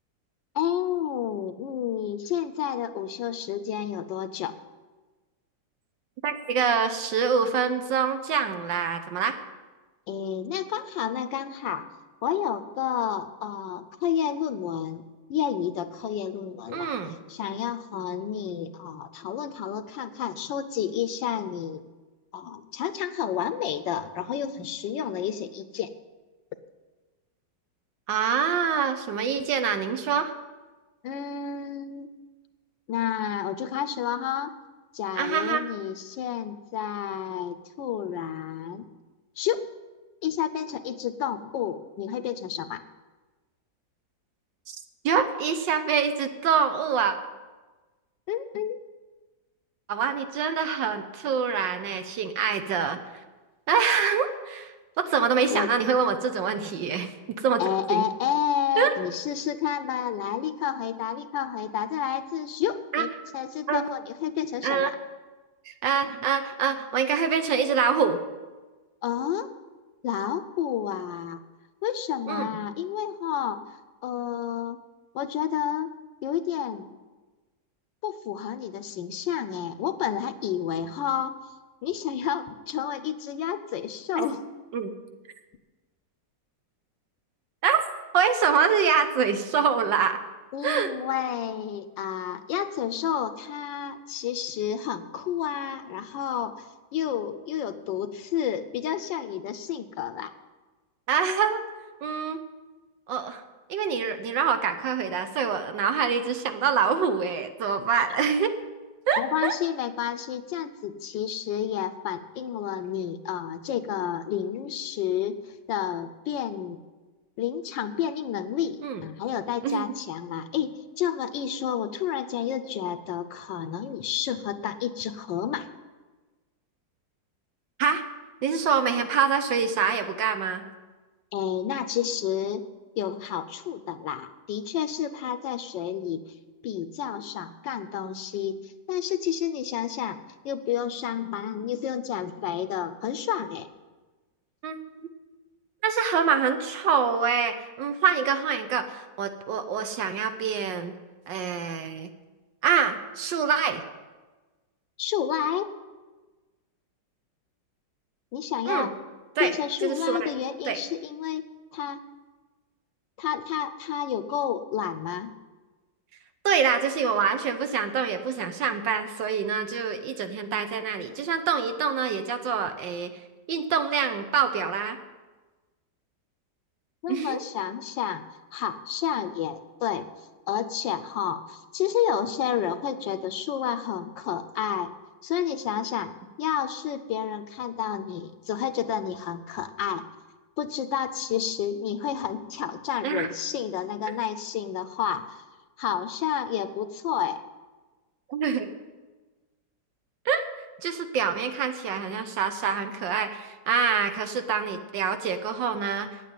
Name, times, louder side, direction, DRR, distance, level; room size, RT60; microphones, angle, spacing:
voice 1, 0.5-4.6 10.1-11.9 12.2-15.0 15.3-16.9 17.3-21.8 22.3-25.9 31.0-32.1 32.9-34.5 34.9-38.8 39.4-39.6 40.2-42.8 48.3-48.8 55.5-55.7 57.6-63.1 63.3-64.9 69.0-69.5 70.0-71.4 71.8-73.6 74.0-74.8 75.1-75.9 76.2-76.9 78.0-81.3 81.8-84.4 90.5-96.6 96.9-100.3 109.2-116.8 117.4-125.7 131.3-132.6 133.0-136.2 136.6-140.2 140.4-143.7 155.0-155.7 158.3-158.9 159.4-161.4 161.7-162.0 163.2-165.3 177.0-178.2 178.5-180.1 180.5-184.9 185.2-186.1 186.4-190.0 190.6-195.4 195.8-197.4, left 10 dB, 80° left, 11 dB, 1.4 m, -30 dB
voice 2, 6.2-9.4 16.7-17.1 28.1-30.3 35.2-35.6 44.7-44.8 45.0-47.1 49.9-53.0 53.7-57.6 57.9-58.0 58.8-58.9 62.9-63.1 63.7-63.8 64.6-64.9 65.7-68.2 72.3-72.5 84.2-84.3 84.7-84.9 87.6-87.8 88.1-90.2 90.6-90.9 101.1-101.6 102.0-102.4 103.1-103.4 103.7-108.5 109.1-109.5 118.8-119.0 119.6-119.8 127.8-128.0 128.4-130.6 144.6-145.1 145.8-150.9 151.3-152.1 152.6-153.8 158.7-158.9 159.4-159.5 159.8-160.3 160.7-160.8 166.4-173.1 173.5-175.0 177.1-177.4 193.0-193.3 198.3-198.7 200.2-200.5 200.8-206.1, right 6 dB, 75° right, 9 dB, 1.6 m, -25 dB
9.3 x 8.4 x 9.0 m, 1.2 s
omnidirectional pair, 2.0 m